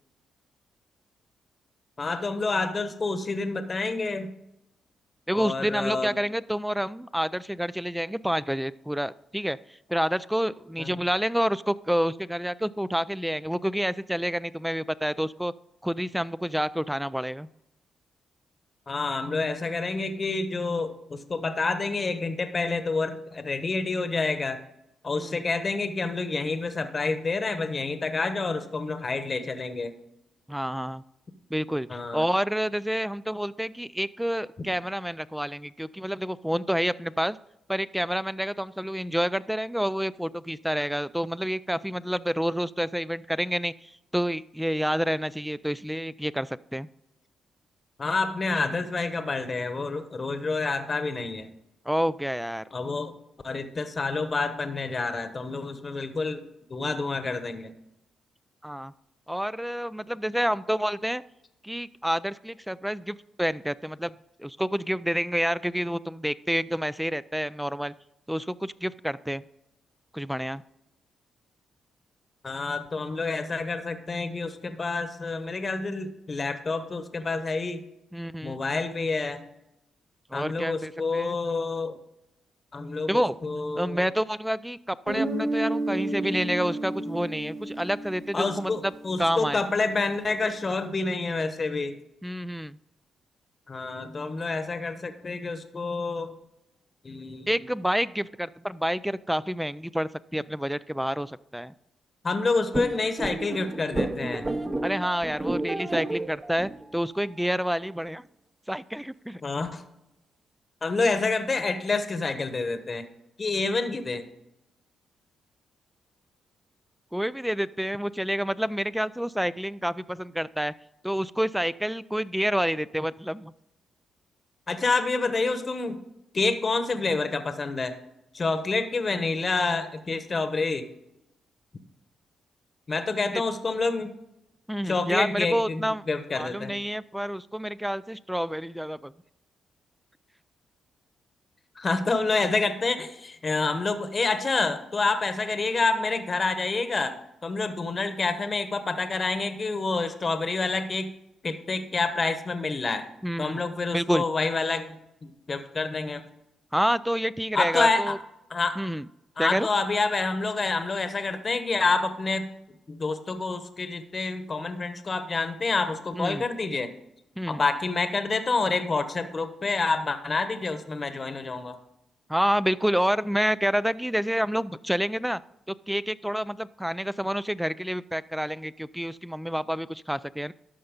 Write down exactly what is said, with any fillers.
हाँ तो हम लोग आदर्श को उसी दिन बताएंगे। देखो उस और दिन हम लोग क्या अ, करेंगे, तुम और हम आदर्श के घर चले जाएंगे पांच बजे पूरा, ठीक है। फिर आदर्श को नीचे हाँ बुला लेंगे और उसको उसके घर जाके उसको उठा के ले आएंगे, वो क्योंकि ऐसे चलेगा नहीं, तुम्हें भी पता है, तो उसको खुद ही से हम लोग को जाके उठाना पड़ेगा। हाँ, हम लोग ऐसा करेंगे कि जो उसको बता देंगे एक घंटे पहले, तो वो रेडी रेडी हो जाएगा। और उससे कह देंगे कि हम लोग यहीं पे सरप्राइज दे रहे हैं, बस यहीं तक आ जाओ, और उसको हम लोग हाइट ले चलेंगे। हाँ हाँ बिल्कुल। हाँ और जैसे हम तो बोलते हैं कि एक कैमरा मैन रखवा लेंगे, क्योंकि मतलब देखो फोन तो है ही अपने पास, पर एक कैमरा मैन रहेगा तो हम सब लोग एंजॉय करते रहेंगे और वो एक फोटो खींचता रहेगा, तो मतलब ये काफी मतलब रोज रोज तो ऐसा इवेंट करेंगे नहीं, तो ये याद रहना चाहिए, तो इसलिए ये कर सकते हैं। हाँ, अपने आदर्श भाई का बर्थडे है, वो रो, रोज रोज आता भी नहीं है। ओ क्या यार। और वो और इतने सालों बाद बनने जा रहा है, तो हम लोग उसमें बिल्कुल धुआं धुआं कर देंगे। हाँ और मतलब जैसे हम तो बोलते हैं कि आदर्श के लिए एक सरप्राइज गिफ्ट प्लान करते हैं, मतलब उसको कुछ गिफ्ट दे देंगे यार, क्योंकि वो तुम देखते हो एकदम ऐसे ही रहता है नॉर्मल, तो उसको कुछ गिफ्ट करते हैं, कुछ बढ़िया। हाँ तो हम लोग ऐसा कर सकते हैं कि उसके पास अ, मेरे ख्याल से लैपटॉप तो उसके पास है ही, हम्म हम्म। मोबाइल भी है। हम और लोग क्या दे उसको सकते हैं। हम लोग देखो उसको अ, मैं तो बोलूंगा कि कपड़े अपने तो यार वो कहीं से भी ले लेगा, उसका कुछ वो नहीं है, कुछ अलग सा देते जो और उसको उसको मतलब काम उसको आए। कपड़े पहनने का शौक भी नहीं है वैसे भी। हम्म हम्म। हाँ तो हम लोग ऐसा कर सकते हैं कि उसको एक हम्म, बाइक गिफ्ट करते, पर बाइक यार काफी महंगी पड़ सकती है, अपने बजट के बाहर हो सकता है। हम लोग उसको एक नई साइकिल गिफ्ट कर देते हैं। अरे हाँ यार, वो डेली साइकिलिंग करता है, तो उसको एक गियर वाली बढ़िया साइकिल गिफ्ट करें। हाँ, हम लोग ऐसा करते हैं एटलस की साइकिल दे देते हैं, कि ए वन की दे। कोई भी दे देते हैं, वो चलेगा, मतलब मेरे ख्याल से वो साइकिलिंग काफी पसंद करता है, तो उसको साइकिल कोई गियर वाली देते हैं मतलब। अच्छा आप ये बताइए, उसको केक कौन से फ्लेवर का पसंद है? चॉकलेट की, वेनिला की, स्ट्रॉबेरी? मैं तो कहता हूँ उसको हम लोग हम्म यार चॉकलेट मेरे को उतना गिफ्ट कर मालूम देते नहीं हैं। है, पर उसको मेरे ख्याल से स्ट्रॉबेरी ज्यादा पसंद। हाँ तो हम लोग ऐसा करते हैं, अ, हम लोग ए अच्छा, तो आप ऐसा करिएगा, आप मेरे घर आ जाइएगा, तो हम लोग डोनल्ड कैफे में एक बार पता कराएंगे कि वो स्ट्रॉबेरी वाला केक कितने क्या प्राइस में मिल रहा है, तो हम हम्म लोग फिर उसको बिल्कुल। वही वाला गिफ्ट कर देंगे। हाँ तो ये ठीक आप तो रहेगा तो। ऐ- हाँ हम्म क्या हाँ, कह तो रहे हो। अभी आप हम लोग हम लोग ऐसा करते हैं कि आप अपने दोस्तों को, उसके जितने कॉमन फ्रेंड्स को आप जानते हैं, आप उसको कॉल हम्म कर दीजिए। और हम्म। बाकी मैं कर देता हूँ, और एक व्हाट्सएप ग्रुप पे आप बना दीजिए, उसमें मैं ज्वाइन हो जाऊंगा। हाँ हाँ बिल्कुल, और मैं कह रहा था कि जैसे हम लोग चलेंगे ना, तो केक एक थोड़ा मतलब खाने का सामान उसके घर के लिए भी पैक करा लेंगे, क्योंकि उसकी मम्मी पापा भी कुछ खा सके, है ना।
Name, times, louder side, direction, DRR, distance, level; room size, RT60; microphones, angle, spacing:
voice 1, 2.0-4.3 5.3-6.1 10.8-11.0 18.9-24.6 25.0-29.9 31.9-32.2 48.0-51.5 52.7-53.2 53.4-57.7 72.4-77.8 78.4-79.5 80.3-82.0 82.7-84.1 88.3-92.0 93.7-96.4 97.0-97.6 102.2-104.5 109.4-109.8 110.8-113.1 113.4-114.3 124.7-126.0 126.3-128.0 128.3-130.9 132.9-134.1 134.8-136.7 141.8-147.2 147.4-151.1 151.4-153.1 153.4-156.3 157.5-158.2 158.5-158.8 159.4-162.4 162.9-166.9 167.5-171.8, left 3 dB, 40° left, 10 dB, 1.1 m, -28 dB
voice 2, 5.3-9.6 9.9-15.5 15.8-17.5 25.2-25.4 30.5-31.0 31.5-37.4 37.7-46.9 51.9-52.6 58.6-58.9 59.3-61.2 61.6-64.1 64.4-67.9 68.3-69.4 70.1-70.6 78.1-78.6 80.3-81.3 83.1-83.3 83.8-88.7 89.2-89.6 92.2-92.8 97.5-101.7 104.8-108.3 108.7-109.4 117.1-120.7 121.0-123.5 134.7-136.0 136.3-139.1 153.2-153.6 153.9-154.3 156.7-158.2 158.8-159.0 159.4-159.7 166.1-166.4 167.4-167.6 172.3-175.4 175.7-180.5, equal, 5° right, 16 dB, 0.3 m, -28 dB
Guitar, 85.1-89.6, right 2 dB, 80° right, 2.8 m, -32 dB
sound 1, 102.7-107.8, right 2 dB, 25° right, 0.9 m, -32 dB
12.5 x 5.4 x 5.2 m, 0.88 s
supercardioid pair, 55°, 0 cm